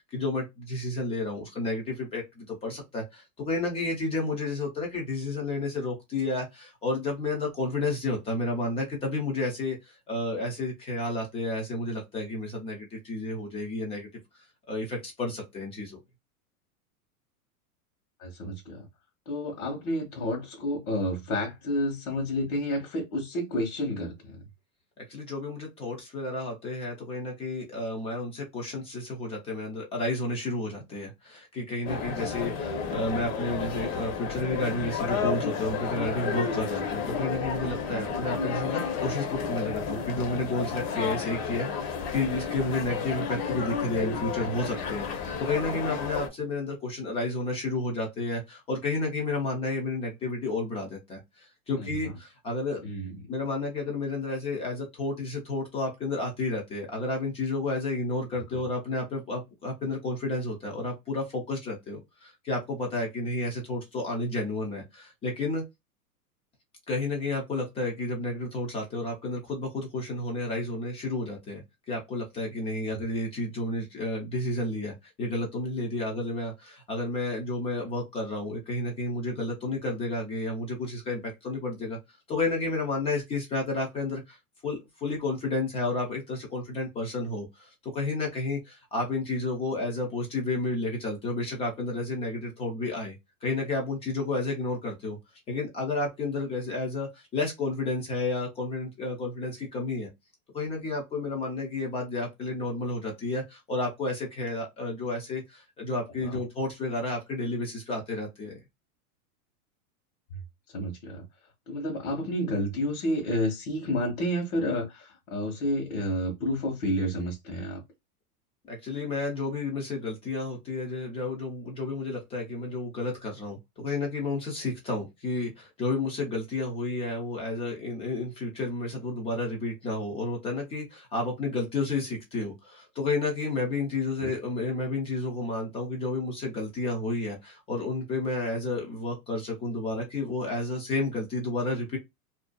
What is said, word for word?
कि जो मैं डिसीज़न ले रहा हूँ उसका नेगेटिव इम्पैक्ट भी तो पड़ सकता है। तो कहीं न कहीं ये चीज़ें मुझे जैसे होता है ना कि डिसीज़न लेने से रोकती है, और जब मेरे अंदर कॉन्फिडेंस नहीं होता, मेरा मानना है कि तभी मुझे ऐसे अ, ऐसे ख़्याल आते हैं, ऐसे मुझे लगता है कि मेरे साथ नेगेटिव चीज़ें हो जाएगी या नेगेटिव अ, इफ़ेक्ट्स पड़ सकते हैं इन चीज़ों के। मैं समझ गया। तो आप अपने थॉट्स को अ, फैक्ट समझ लेते हैं या फिर उससे क्वेश्चन करते हैं? एक्चुअली जो भी मुझे थॉट्स वगैरह आते हैं तो कहीं न कहीं अ, मैं उनसे क्वेश्चन्स जैसे हो जाते हैं मेरे अंदर अराइज़ होने शुरू हो जाते हैं, कि कहीं न कहीं जैसे अ, मैं अपने जैसे अ, फ्यूचर के रिगार्डिंग जैसे जो गोल्स होते हैं उनके रिगार्डिंग वर्क कर रहा हूँ। तो कहीं न कहीं मुझे लगता है अपने आप को जैसे ना कोशिश पुट करने लग जाता हूँ कि जो मैंने गोल सेट किया है, सही किया है, कि इसके मुझे नेगेटिव इम्पैक्ट भी दिख रहे हैं, इन फ्यूचर हो सकते हैं। तो कहीं न कहीं मैं अपने आप से मेरे अंदर क्वेश्चन अराइज़ होना शुरू हो जाते हैं, और कहीं न कहीं मेरा मानना है ये मेरी नेगेटिविटी और बढ़ा देता है। अरे क्योंकि वाह! अगर हुँ, मेरा मानना है कि अगर मेरे अंदर ऐसे एज़ अ थॉट, जैसे थॉट तो आपके अंदर आते ही रहते हैं। अगर आप इन चीज़ों को एज़ अ इग्नोर करते हो और अपने आप पे आप आपके अंदर कॉन्फिडेंस होता है और आप पूरा फ़ोकस्ड रहते हो, कि आपको पता है कि नहीं, ऐसे थॉट्स तो आने जेन्युइन है। लेकिन कहीं न कहीं आपको लगता है कि जब नेगेटिव थॉट्स आते हैं और आपके अंदर खुद ब खुद क्वेश्चन होने राइज़ होने शुरू हो जाते हैं, कि आपको लगता है कि नहीं, अगर ये चीज़ जो मैंने अ, डिसीज़न लिया है, ये गलत तो नहीं ले लिया? अगर मैं अगर मैं जो मैं वर्क कर रहा हूँ, ये कहीं न कहीं मुझे गलत तो नहीं कर देगा आगे, या मुझे कुछ इसका इम्पैक्ट तो नहीं पड़ जाएगा? तो कहीं न कहीं मेरा मानना है इस केस में, अगर आपके अंदर फुल फुली कॉन्फिडेंस है और आप एक तरह से कॉन्फिडेंट पर्सन हो, तो कहीं न कहीं आप इन चीज़ों को एज़ अ पॉजिटिव वे में लेके चलते हो। बेशक आपके अंदर ऐसे नेगेटिव थॉट भी आए, कहीं न कहीं आप उन चीज़ों को एज़ अ इग्नोर करते हो। लेकिन अगर आपके अंदर as as a less confidence है, या कॉन्फिडेंस अ, कॉन्फिडेंस की कमी है, तो कहीं न कहीं आपको, मेरा मानना है कि ये बात जो है आपके लिए नॉर्मल हो जाती है, और आपको ऐसे ख़या अ, जो ऐसे जो आपकी हाँ। जो थॉट्स वगैरह आपके डेली बेसिस पे आते रहते हैं। समझ गया। तो मतलब आप अपनी गलतियों से अ, सीख मानते हैं या फिर अ अ, उसे अ, प्रूफ ऑफ फेलियर समझते हैं आप? एक्चुअली मैं जो भी मेरे से गलतियाँ होती है, ज जो जो जो भी मुझे लगता है कि मैं जो गलत कर रहा हूँ, तो कहीं न कहीं मैं उनसे सीखता हूँ कि जो भी मुझसे गलतियाँ हुई है, वो as a in in in future मेरे साथ वो दोबारा रिपीट ना हो, और होता है ना कि आप अपनी गलतियों से ही सीखते हो। तो कहीं न कहीं मैं भी इन चीज़ों से अ, मैं मैं भी इन चीज़ों को मानता हूँ कि जो भी मुझसे गलतियाँ हुई है, और उन पे मैं एज़ अ वर्क कर सकूँ दोबारा, कि वो एज़ अ सेम गलती दोबारा रिपीट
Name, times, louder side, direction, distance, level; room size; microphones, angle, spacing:
voice 1, 0.1-14.1 14.7-16.0 25.0-52.8 53.3-65.6 66.9-82.0 82.3-84.4 84.6-93.2 93.4-95.2 95.5-100.1 100.5-108.6 118.7-142.0, left 2 dB, 15° left, 0.4 m, -31 dB
voice 2, 18.2-18.9 19.3-24.4 51.8-52.1 52.8-53.2 58.5-58.6 106.2-106.4 110.3-110.4 110.7-111.2 111.7-117.8 134.2-134.3, equal, 70° left, 1.1 m, -30 dB
sound 1, 31.9-46.3, left 6 dB, 45° left, 0.7 m, -31 dB
2.5 x 2.3 x 2.2 m
supercardioid pair, 135°, 44 cm